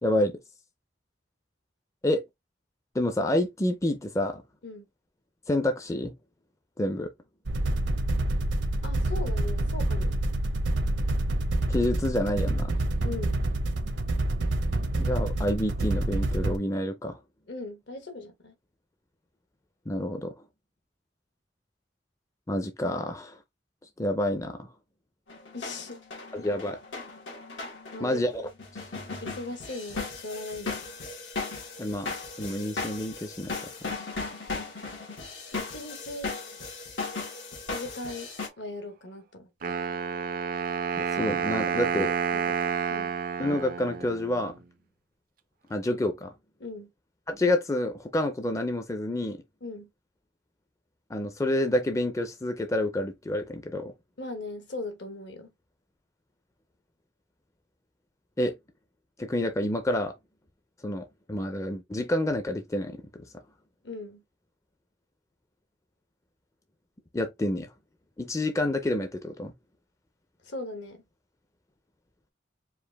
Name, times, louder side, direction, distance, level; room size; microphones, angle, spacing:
voice 1, 0.0-0.4 2.0-2.2 2.9-4.4 5.5-6.1 6.8-7.1 11.7-12.7 15.0-17.2 19.9-20.3 22.5-23.4 24.0-24.7 26.3-26.8 28.0-28.4 28.7-28.8 31.8-33.9 41.1-42.1 43.4-44.5 45.7-46.3 47.3-49.4 51.1-53.9 58.4-58.6 59.2-60.1 60.8-63.2 67.1-67.7 68.2-69.5, left 1 dB, 15° left, 0.4 m, -28 dB
sound 1, 7.5-16.6, right 1 dB, 75° right, 0.7 m, -27 dB
voice 2, 8.8-10.2 13.0-13.4 17.5-18.5 25.5-26.0 27.9-28.2 29.2-30.9 35.5-36.4 37.7-38.3 38.6-39.7 42.3-43.2 46.6-46.9 49.6-49.9 54.2-55.5 63.8-64.2 70.4-71.0, left 2 dB, 70° left, 1.2 m, -39 dB
sound 2, 25.3-38.5, left 4 dB, 90° left, 1.9 m, -37 dB
Wind instrument woodwind instrument, 39.6-44.6, right 6 dB, 50° right, 0.4 m, -30 dB
4.7 x 2.5 x 3.4 m
head